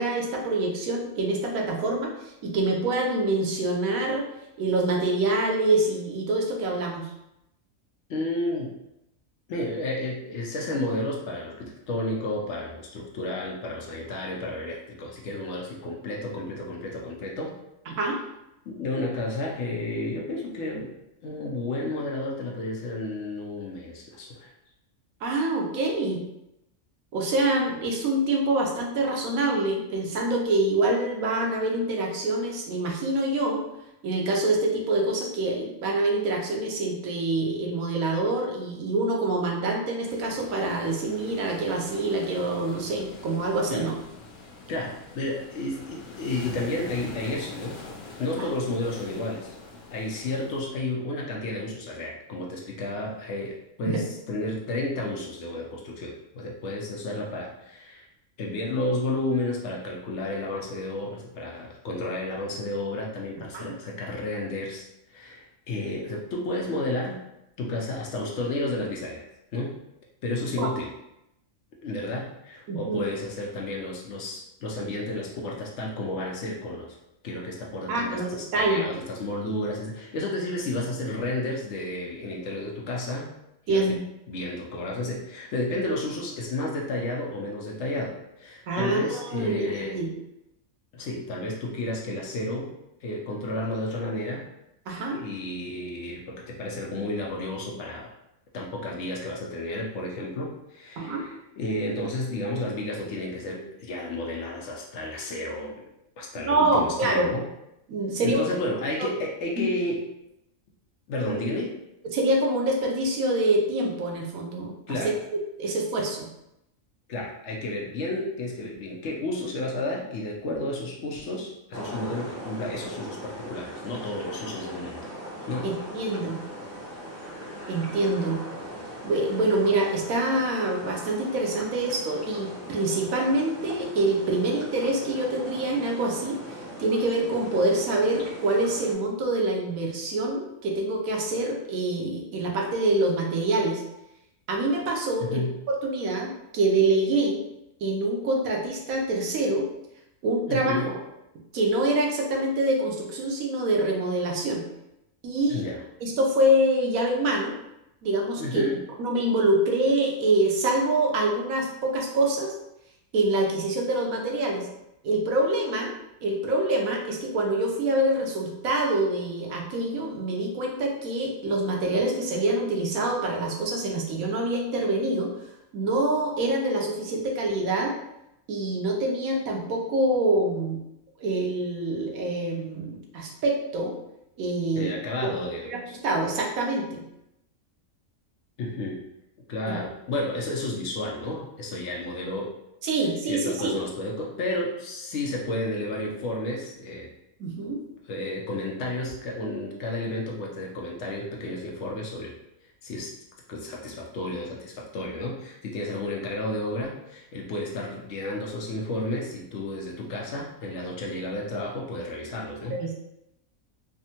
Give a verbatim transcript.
esta proyección en esta plataforma y que me pueda dimensionar en los materiales y, y todo esto que hablamos. Mm, mire, eh, se hacen modelos para lo arquitectónico, para lo estructural, para lo sanitario, para lo eléctrico. Si quieres un modelo así completo, completo, completo, completo, Ajá. de una casa que yo pienso que un buen modelador te la podría hacer en un mes más o menos. Ah, ok. O sea, es un tiempo bastante razonable, pensando que igual van a haber interacciones, me imagino yo, en el caso de este tipo de cosas, que van a haber interacciones entre el modelador y, y uno como mandante en este caso para decir, mira, la quiero así, la quiero, no sé, como algo así, ¿no? Claro, mira, y, y- y también hay, hay eso, ¿no? No todos los modelos son iguales. Hay ciertos, hay una cantidad de usos. A ver, como te explicaba, hay- puedes tener treinta usos de una construcción. O sea, puedes usarla para ver los volúmenes, para calcular el avance de obras, para controlar el avance de obra, también para hacer- sacar renders. Eh, o sea, tú puedes modelar tu casa hasta los tornillos de las bisagras, ¿no? Pero eso es Wow. inútil, ¿verdad? O Ujú. puedes hacer también los, los, los ambientes, las puertas tal como van a ser con los, quiero que esta puerta Ah, tenga con los estos tallados, detalles. estas molduras. es- Eso te sirve si vas a hacer renders de, en el interior de tu casa y vas a Entiendo. ir viendo cómo las vas a hacer. Pero depende de los usos, es más detallado o menos detallado. Tal Ah, vez, ya. eh, sí, tal vez tú quieras que el acero eh, controlarlo de otra manera Ajá. y porque te parece algo muy laborioso para tan pocas vigas que vas a tener, por ejemplo. Ajá. Eh, entonces, digamos, las vigas no tienen que ser ya modeladas hasta el acero, hasta el último No, extremo, claro. ¿no? Mm, Sería un Entonces, bueno, hay que, hay, hay que, perdón, dígame. sería como un desperdicio de tiempo en el fondo, hacer Claro, ese esfuerzo. claro, hay que ver bien, tienes que ver bien qué usos le vas a dar y de acuerdo a esos usos, hacer un modelo que cumpla esos usos particulares, no todos los usos del mundo, ¿no? Entiendo, entiendo. Bue- Bueno, mira, está bastante interesante esto y principalmente el primer interés que yo tendría en algo así tiene que ver con poder saber cuál es el monto de la inversión que tengo que hacer eh, en la parte de los materiales. A mí me pasó en una Ujú, oportunidad que delegué en un contratista tercero un trabajo ujú, que no era exactamente de construcción, sino de remodelación. Y ya, esto fue llave en mano, digamos que ujú, no me involucré, eh, salvo algunas pocas cosas en la adquisición de los materiales. El problema, el problema es que cuando yo fui a ver el resultado de aquello, me di cuenta que los materiales que se habían utilizado para las cosas en las que yo no había intervenido no eran de la suficiente calidad y no tenían tampoco el em, aspecto el eh, acabado, digamos. ajustado, exactamente. Ujú, claro, bueno, eso, eso es visual, ¿no? Eso ya el modelo Sí, y sí, sí, estas cosas no las sí. puede, co- pero sí se pueden elevar informes, eh, Ujú. eh, comentarios, ca- un- cada elemento puede tener comentarios, pequeños informes sobre si es satisfactorio o no satisfactorio, ¿no? Si tienes algún encargado de obra, él puede estar llenando esos informes y tú desde tu casa, en la noche al llegar del trabajo, puedes revisarlos, ¿no?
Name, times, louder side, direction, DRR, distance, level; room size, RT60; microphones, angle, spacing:
voice 1, 0.0-4.3 4.6-7.1 17.9-18.2 25.2-26.2 27.1-33.7 34.0-43.9 48.4-48.5 53.8-54.0 63.5-63.7 70.6-70.7 72.7-73.0 77.9-78.9 83.7-84.0 88.7-90.1 94.9-95.2 101.0-101.2 106.4-107.3 107.9-108.5 109.0-109.1 109.6-109.7 111.3-111.4 112.1-115.1 115.6-116.3 125.6-126.4 127.7-128.4 129.0-143.8 144.5-147.4 147.8-149.7 150.2-150.8 151.5-154.6 155.2-155.6 156.0-157.6 158.0-158.7 159.0-162.5 163.1-164.7 165.0-165.9 166.2-175.3 175.7-178.0 178.5-180.8 181.2-184.0 184.4-184.9 185.6-187.0 189.7-189.8 192.8-193.8 197.4-197.8 212.7-212.9, right 2 dB, 85° right, 0 dB, 1.1 m, -25 dB
voice 2, 8.1-8.7 9.5-17.6 17.9-18.0 18.7-21.0 21.2-24.5 43.7-43.9 44.7-47.8 48.2-49.6 49.9-58.1 58.4-67.2 67.6-69.3 69.5-69.8 70.2-70.9 71.8-76.9 77.2-83.4 83.7-84.0 84.3-90.0 90.9-94.5 95.1-98.1 98.5-105.8 106.2-107.4 108.2-110.0 111.1-111.7 114.9-115.2 117.1-125.1 125.5-125.7 145.2-145.5 150.5-150.9 155.5-155.8 158.4-158.8 184.7-186.0 188.6-189.0 189.5-192.5 193.3-197.1 198.1-202.3 202.8-203.1 203.5-212.8, left 1 dB, 65° left, -1 dB, 0.8 m, -32 dB
sound 1, 40.1-50.7, left 3 dB, 90° left, 1.1 m, -44 dB
sound 2, 121.7-138.9, equal, 15° right, 0.9 m, -40 dB
3.4 x 2.1 x 2.8 m, 0.85 s
omnidirectional pair, 1.4 m